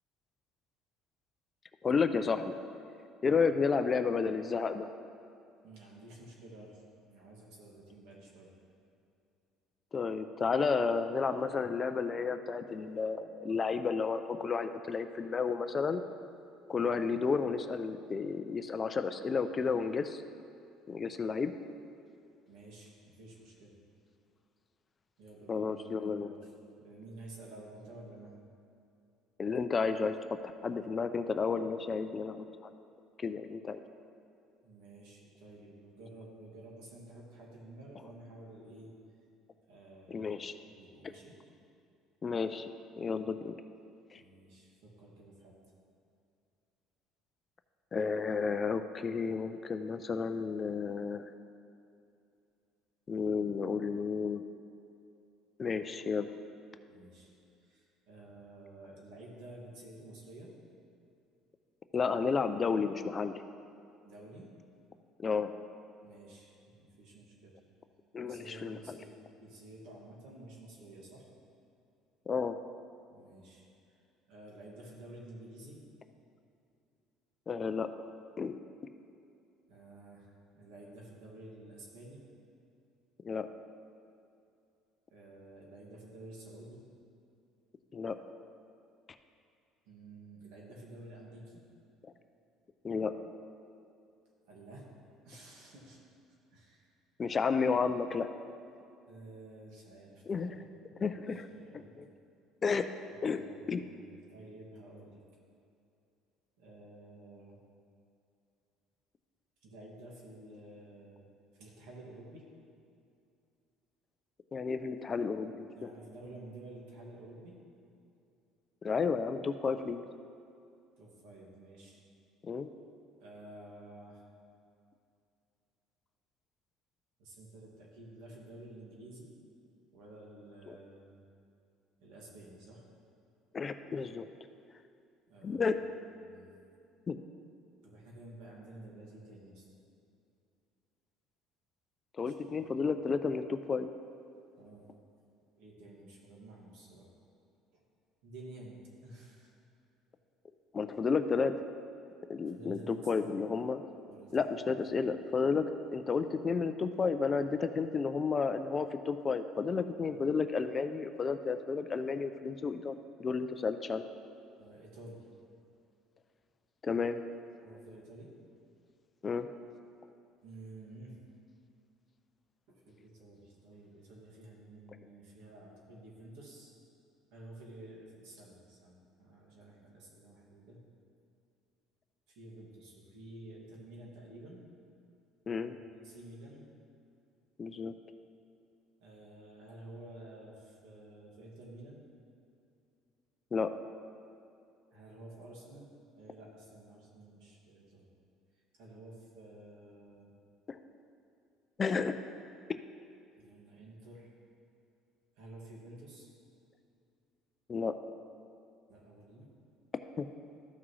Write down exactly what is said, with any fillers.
بقول لك يا صاحبي، ايه رأيك نلعب لعبة بدل الزهق ده؟ ما عنديش مشكلة، يلا. عايز اكسر الروتين بقالي شوية. طيب تعالى نلعب مثلا اللعبة اللي هي بتاعت ال- اللعيبة، اللي هو نحط كل واحد يحط لعيب في دماغه مثلا. كل واحد ليه دور ونسأل، يسأل عشر أسئلة وكده ونجس نجس اللعيب. ماشي، مفيش مشكلة. يلا بينا خلاص نلعب يلا بينا. اللعبة دي. مين هيسأل الأول، انت ولا أنا؟ اللي انت عايزه، عايز تحط حد في دماغك انت الأول ماشي، عايز ان انا احط حد كده اللي انت عايزه. ماشي طيب، جرب جرب مثلا انت حط حد في دماغك وانا احاول ايه. آه ماشي اجيبه. ماشي. ماشي يلا بينا. ماشي، فكر كده في حد. آه، اوكي ممكن مثلا آه، مين نقول مين. ماشي يلا. ماشي. آه اللعيب ده جنسيته مصرية؟ لا هنلعب دولي مش محلي. دولي. اه. ماشي، مفيش مشكلة. بس ماليش في هو المحلي. جنسي... جنسيته عامة مش مصرية، صح؟ اه. ماشي. آه اللعيب ده في الدوري الإنجليزي؟ آه، لا. آه اللعيب ده في الدوري الأسباني؟ لا. آه اللعيب ده في الدوري السعودي؟ لا. مم، اللعيب ده في الدوري الأمريكي؟ لا. الله. مش عمي وعمك لا. آه مش عارف طيب. مم، طيب هقول لك. آه اللعيب ده في ال- في الاتحاد الأوروبي؟ يعني ايه في الاتحاد الاوروبي؟ مش فاهم. يعني في دولة من دول الاتحاد الأوروبي؟ ايوه يا عم، توب فايف ليجز. توب فايف، ماشي. مم. آه بس انت بالتأكيد ده في الدوري الإنجليزي ولا ال- الأسباني، صح؟ بالظبط. آه طب احنا كده بقى عندنا دوريات ايه تاني يا اسطى؟ انت قلت اتنين، فاضل لك ثلاثة من التوب فايف. اه، ايه تاني مش مجمعهم الصراحة. اديني هنت. ما انت فاضل لك ثلاثة من فاضل التوب ثلاث فايف اللي أسئلة. هم. فاضل لا ثلاث مش ثلاث أسئلة. اسئلة، فاضل لك. انت قلت اتنين من التوب فايف، انا اديتك انت ان هم ان هو في التوب فايف، فاضل لك اتنين، فاضل لك الماني، فاضل لك ثلاثة، فاضل لك الماني وفرنسي وايطالي، دول اللي انت سألتش عنهم. آه إيطالي. تمام. هو في الإيطالي؟ مم. مم. في الإيطالي. طيب إيطاليا فيها مين؟ فيها أعتقد يوفنتوس. هل هو في الإي- في- استنى استنى عشان احنا الأسئلة محدودة. في يوفنتوس وفي انتر ميلان تقريبا. مم. سي ميلان. بالظبط. آه هل هو في في انتر ميلان؟ لا. هل هو في أرسنال؟ آه لا استنى، أرسنال مش في إيطاليا. هل هو في آه إحنا قلنا انتر. هل هو في يوفنتوس؟ لا. لا برضه.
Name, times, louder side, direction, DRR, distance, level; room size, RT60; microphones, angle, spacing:
voice 1, 1.8-2.6 3.2-4.9 9.9-16.0 16.7-20.2 20.9-21.5 25.5-26.3 29.4-30.2 30.6-32.7 33.2-33.8 40.1-40.5 42.2-42.7 43.0-43.6 44.1-44.2 47.9-51.3 53.1-54.5 55.6-56.3 61.9-63.4 65.2-65.5 68.1-69.0 72.3-72.6 77.5-77.9 78.4-78.6 83.2-83.5 87.9-88.2 92.8-93.2 97.2-98.3 100.3-100.6 101.0-101.5 101.7-102.1 102.6-102.9 103.2-103.4 103.7-103.8 114.5-115.9 118.8-120.0 122.4-122.7 130.7-130.8 133.5-134.3 135.4-135.8 137.1-137.2 142.2-143.9 150.7-151.5 152.3-153.8 154.3-164.0 166.8-167.2 169.2-169.5 185.5-185.8 187.6-187.9 193.5-193.7 200.7-200.8 201.8-202.2 207.7-207.9 210.2-210.3, left 5 dB, 25° left, 9 dB, 0.3 m, -32 dB
voice 2, 5.6-8.5 22.5-23.7 25.2-26.5 26.8-28.3 34.6-38.9 39.7-40.3 40.6-41.4 44.2-45.6 56.9-57.3 57.7-60.5 64.0-64.5 66.0-67.6 68.2-71.3 73.1-73.7 74.3-75.8 79.7-82.2 85.1-86.8 89.9-91.6 94.5-94.9 95.2-96.0 96.5-96.9 99.1-100.6 101.0-101.2 101.5-101.9 103.1-105.2 106.6-107.6 109.6-111.2 111.5-112.4 115.7-117.6 121.0-122.0 123.2-124.2 127.2-129.3 129.9-131.2 132.0-132.8 135.3-135.8 136.2-136.5 137.8-139.7 142.4-142.7 144.6-144.9 145.6-147.1 147.7-147.8 148.2-149.5 152.5-153.4 154.1-154.7 164.6-165.2 167.6-168.3 170.4-171.2 172.7-176.7 177.3-180.8 182.3-184.6 185.6-186.6 189.0-192.0 194.9-195.9 196.2-198.1 198.8-200.3 203.4-204.3 205.4-206.3 208.9-209.5, right 2 dB, 80° right, -3 dB, 2.0 m, -51 dB
13.5 x 6.0 x 3.1 m, 2.5 s
cardioid pair, 155°, 0 cm